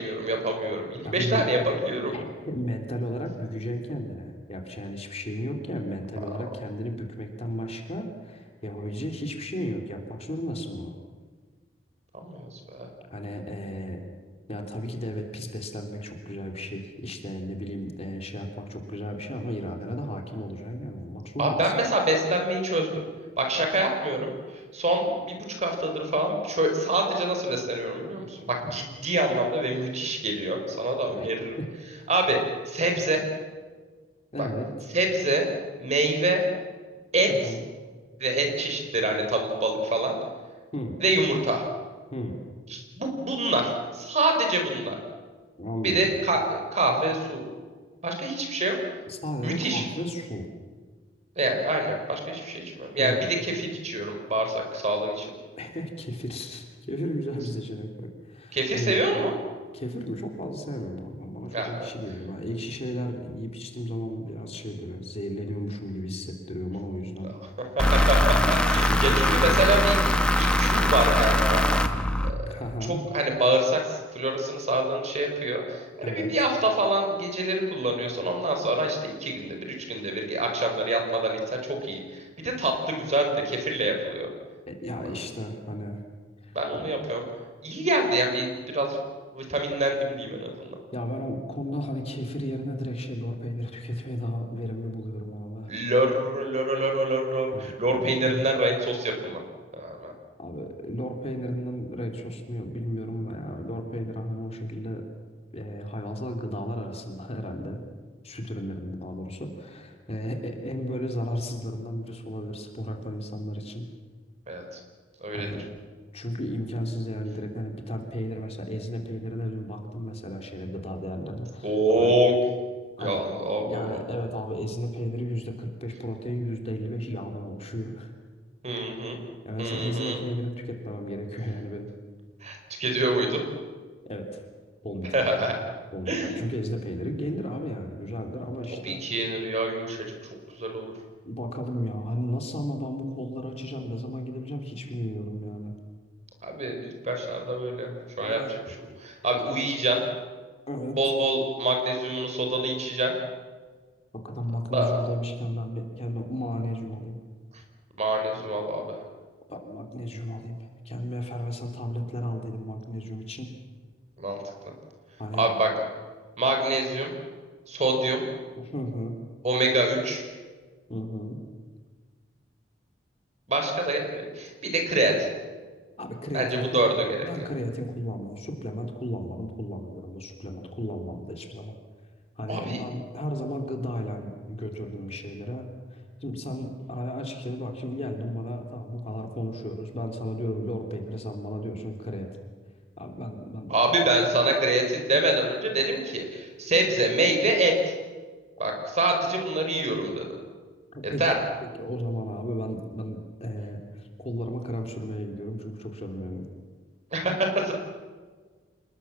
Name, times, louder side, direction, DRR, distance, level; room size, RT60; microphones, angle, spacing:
voice 1, 0.0-1.6 1.8-2.2 12.2-12.9 21.4-23.0 23.4-24.3 24.7-31.5 32.1-32.4 32.7-33.2 34.4-34.5 34.9-35.5 35.8-36.4 37.1-37.5 38.2-40.2 41.0-41.7 42.7-45.0 45.8-47.4 48.0-48.7 49.4-49.8 51.4-55.3 58.5-59.3 61.5-61.9 67.8-71.9 72.2-72.4 73.1-84.3 85.1-85.2 86.5-87.2 87.6-89.0 89.3-90.7 95.7-99.4 99.7-100.1 114.5-114.6 115.2-115.5 121.6-122.3 123.0-124.0 128.6-129.2 129.6-130.2 132.4-133.4 135.1-135.5 136.1-136.4 138.8-140.0 140.5-140.9 146.4-147.9 148.2-150.0 151.0-153.1 154.7-155.1 158.0-159.0 164.2-164.4 164.6-164.7 165.3-165.7 166.4-167.1 167.7-168.2 169.4-170.2 173.5-175.3 176.3-177.2 182.5-182.8 193.7-197.9 198.6-200.3 201.2-201.4 207.1-207.7, right 1 dB, 40° right, 5 dB, 4.8 m, -26 dB
voice 2, 1.0-1.6 2.1-11.0 13.1-14.0 14.5-21.7 28.6-28.7 31.2-31.3 31.6-31.7 34.3-34.7 37.3-37.6 40.7-41.0 42.1-42.4 45.6-46.1 49.1-50.5 53.0-53.3 55.6-59.0 59.7-67.4 68.4-69.6 72.5-73.0 76.0-76.3 84.7-86.0 86.4-86.9 90.9-95.7 97.5-98.6 100.4-105.1 105.5-107.8 108.2-113.9 115.3-115.6 116.1-122.1 123.0-123.3 123.6-128.1 129.5-131.9 134.1-134.5 134.8-135.3 135.9-139.0 141.3-145.8 148.2-148.5 149.2-149.5 150.7-151.0 154.1-157.2 159.5-163.5 165.2-165.5 168.6-169.2 170.9-171.4 176.0-176.8 177.2-181.7 182.4-192.3 193.0-193.7 200.9-201.4 201.6-206.5, equal, 35° left, 4 dB, 3.3 m, -34 dB
Trap Digital Synthesised Vinyl, 67.8-72.7, left 1 dB, 5° left, 1.4 m, -22 dB
27.5 x 21.0 x 7.4 m, 1.4 s
head